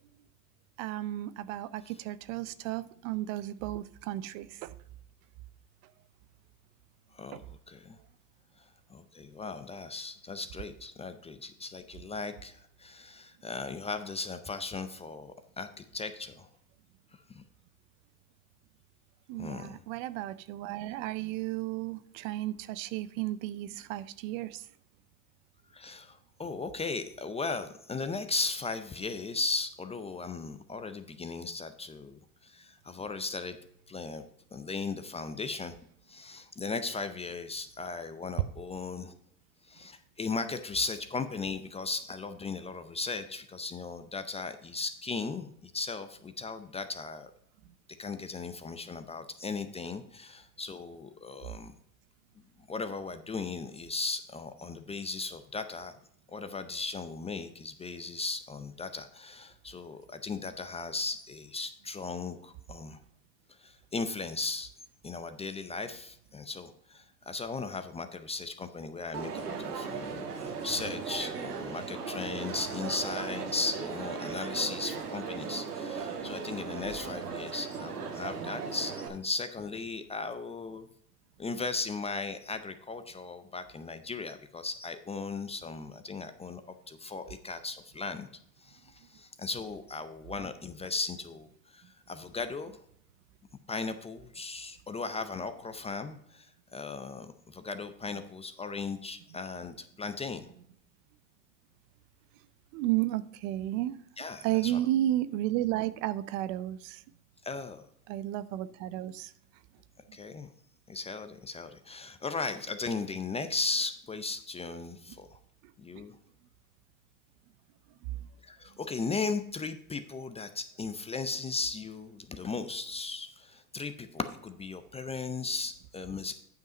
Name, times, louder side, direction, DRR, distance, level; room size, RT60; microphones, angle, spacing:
voice 1, 0.8-4.7 7.3-7.4 19.3-24.6 102.7-103.9 104.4-107.0 108.1-109.3 118.1-118.2, right 14 dB, 60° right, 15 dB, 0.7 m, -33 dB
voice 2, 7.1-8.0 8.6-16.5 17.3-17.4 19.4-19.8 25.7-33.6 33.9-34.2 34.5-35.8 36.1-39.1 39.6-47.3 48.0-51.7 52.6-55.9 56.3-63.0 63.5-64.7 65.0-80.9 81.4-86.6 86.9-88.3 88.6-92.8 93.7-100.5 104.2-104.8 107.4-107.9 110.1-110.5 110.9-115.4 115.8-116.2 118.4-126.3, left 4 dB, 15° left, 10 dB, 0.5 m, -37 dB
Crowd, 69.1-79.1, right 5 dB, 90° right, 1.7 m, -37 dB
9.2 x 5.4 x 5.1 m, 0.68 s
hypercardioid pair, 100°, 45 cm